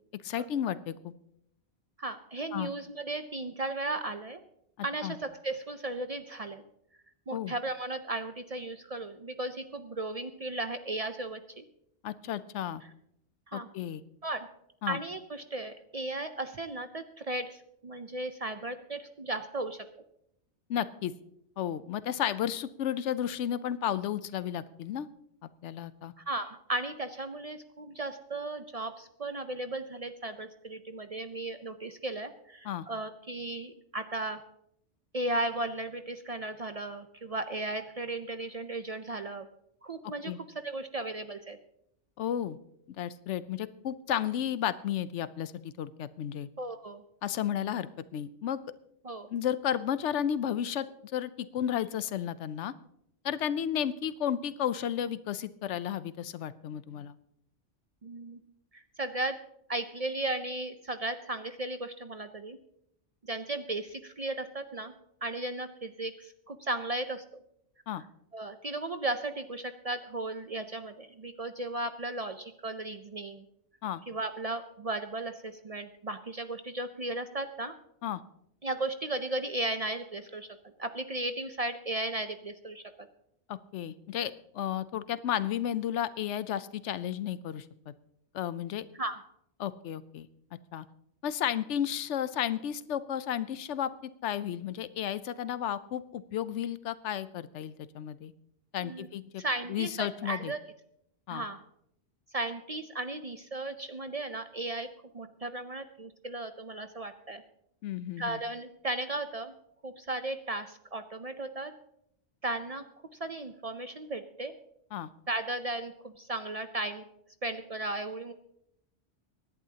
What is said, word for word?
Exciting वाटते खूप. हां, हे हां. न्यूजमध्ये तीन चार वेळा आलंय आणि अशा अच्छा. सक्सेसफुल सर्जरी झाल्यात. हो. मोठ्या प्रमाणात आय-ओ-टीचा यूज करून बिकॉज ही खूप ग्रोविंग फील्ड आहे एआय सोबतची. अच्छा, अच्छा. हां, ओके. पण हां. आणि एक गोष्ट आहे, एआय असेल ना, तर थ्रेट्स म्हणजे सायबर थ्रेट्स खूप जास्त होऊ शकतात. नक्कीच. हो. मग त्या सायबर सिक्युरिटीच्या दृष्टीने पण पावलं उचलावी लागतील ना आपल्याला आता? हां. आणि त्याच्यामुळेच खूप जास्त जॉब्स पण अवेलेबल झालेत सायबर सिक्युरिटीमध्ये मी नोटीस केलंय. हां. अ, की आता एआय व्हलनरबिलिटी स्कॅनर झालं किंवा एआय थ्रेट इंटेलिजंट एजंट झालं. खूप म्हणजे ओके. खूप साऱ्या गोष्टी अवेलेबल्स आहेत. ओह! That's great. म्हणजे खूप चांगली बातमी आहे ती आपल्यासाठी थोडक्यात म्हणजे, हो, हो. असं म्हणायला हरकत नाही. मग हो. जर कर्मचाऱ्यांनी भविष्यात जर टिकून राहायचं असेल ना त्यांना, तर त्यांनी नेमकी कोणती कौशल्य विकसित करायला हवीत असं वाटतं मग तुम्हाला? हं. सगळ्यात ऐकलेली आणि सगळ्यात सांगितलेली गोष्ट मला तरी, ज्यांचे बेसिक्स क्लिअर असतात ना आणि ज्यांना फिजिक्स खूप चांगला येत असतो, हां. अ, ती लोकं खूप जास्त टिकू शकतात होल याच्यामध्ये. बिकॉज जेव्हा आपलं लॉजिकल रिझनिंग हां. किंवा आपलं व्हर्बल असेसमेंट बाकीच्या गोष्टी जेव्हा क्लिअर असतात ना, हां. या गोष्टी कधी-कधी एआय नाही रिप्लेस करू शकत. आपली क्रिएटिव्ह साइड एआय नाही रिप्लेस करू शकत. ओके. म्हणजे अ, थोडक्यात मानवी मेंदूला एआय जास्ती चॅलेंज नाही करू शकत. अ, म्हणजे हां. Okay, okay. अच्छा. मग सायंटिस्ट सायंटिस्ट लोकं सायंटिस्टच्या बाबतीत काय होईल? म्हणजे एआयचा त्यांना वा खूप उपयोग होईल का काय करता येईल त्याच्यामध्ये? हं. सायंटिफिक जे सायंटिस्ट ॲज रिसर्चमध्ये? अ हां, हां. सायंटिस्ट आणि रिसर्चमध्ये आहे ना, एआय खूप मोठ्या प्रमाणात यूज केला जातो मला असं वाटतंय. हं, हं, हं. कारण त्याने काय होतं, खूप सारे टास्क ऑटोमेट होतात. त्यांना खूप सारी इन्फॉर्मेशन भेटते. हां. रॅदर दॅन खूप चांगला टाईम स्पेंड करा एवढी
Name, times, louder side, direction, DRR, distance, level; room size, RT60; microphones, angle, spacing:
voice 1, 0.2-1.1 2.5-2.7 4.8-5.2 7.3-7.5 12.0-12.8 13.5-14.0 14.8-15.0 20.7-21.1 21.6-25.1 25.4-26.1 32.6-32.9 40.2-40.4 42.2-42.6 43.0-46.5 47.2-48.6 49.3-50.9 51.1-52.7 53.2-57.1 67.9-68.0 73.8-74.0 78.0-78.2 83.5-87.9 88.3-88.9 89.6-90.3 90.7-90.9 91.2-98.3 98.7-99.4 99.7-100.5 101.3-101.5 107.8-108.4 114.9-115.1, left 10 dB, 80° left, 15 dB, 0.9 m, -33 dB
voice 2, 2.0-4.4 4.8-6.6 7.3-11.7 13.5-13.7 14.2-14.5 14.9-19.9 26.2-34.4 35.1-39.5 39.8-40.3 40.6-41.6 46.6-47.0 49.0-49.3 58.0-58.4 58.7-59.4 59.7-62.6 63.2-64.9 65.2-67.4 68.3-73.5 74.1-77.7 78.6-80.5 80.8-82.8 89.0-89.2 98.8-99.1 99.4-100.6 101.3-101.6 102.3-107.4 108.2-109.5 109.8-111.7 112.4-112.8 113.1-114.5 115.3-117.0 117.4-118.3, right 2 dB, 45° right, 9 dB, 0.5 m, -35 dB
25.0 x 11.0 x 2.8 m, 0.77 s
omnidirectional pair, 1.2 m